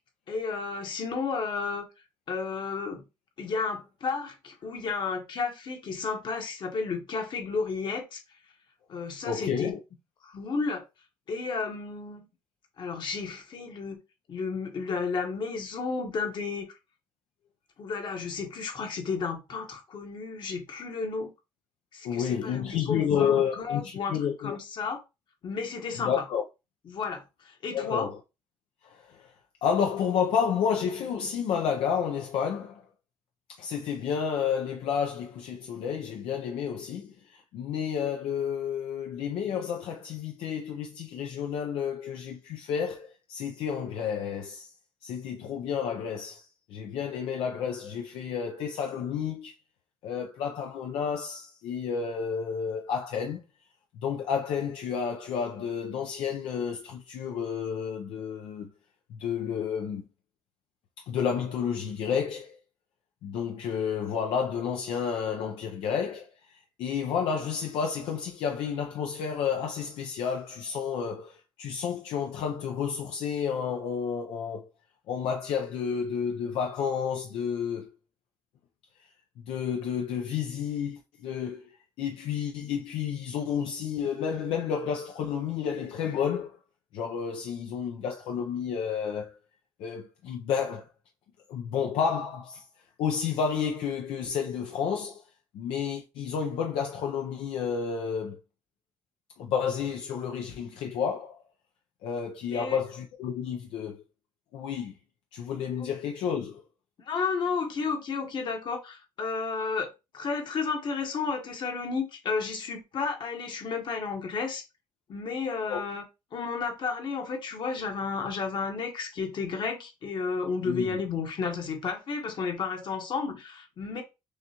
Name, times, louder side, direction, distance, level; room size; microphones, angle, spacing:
voice 1, 0.3-1.8 2.3-3.0 3.4-8.2 8.9-9.7 10.2-10.8 11.3-12.3 12.8-14.0 14.3-16.7 17.8-21.3 21.9-24.2 24.4-25.0 25.4-26.2 26.9-28.1 102.5-102.8 105.8-105.9 107.1-114.6 115.1-116.0 116.3-124.0, left 5 dB, 60° left, 1.2 m, -32 dB
voice 2, 9.3-9.8 22.0-24.6 26.0-26.4 27.7-28.2 28.8-29.3 29.6-32.9 33.5-44.7 45.0-49.5 50.0-53.4 53.9-58.7 59.1-60.1 61.0-62.6 63.2-74.7 75.1-77.9 79.4-86.6 86.9-89.4 89.8-90.9 91.5-92.6 93.0-95.2 95.5-98.4 99.4-101.4 102.0-104.0 104.5-104.9 105.3-106.6 115.7-115.8 120.6-121.0, left 7 dB, 90° left, 0.5 m, -31 dB
6.3 x 2.3 x 2.9 m
cardioid pair, 80°, 9 cm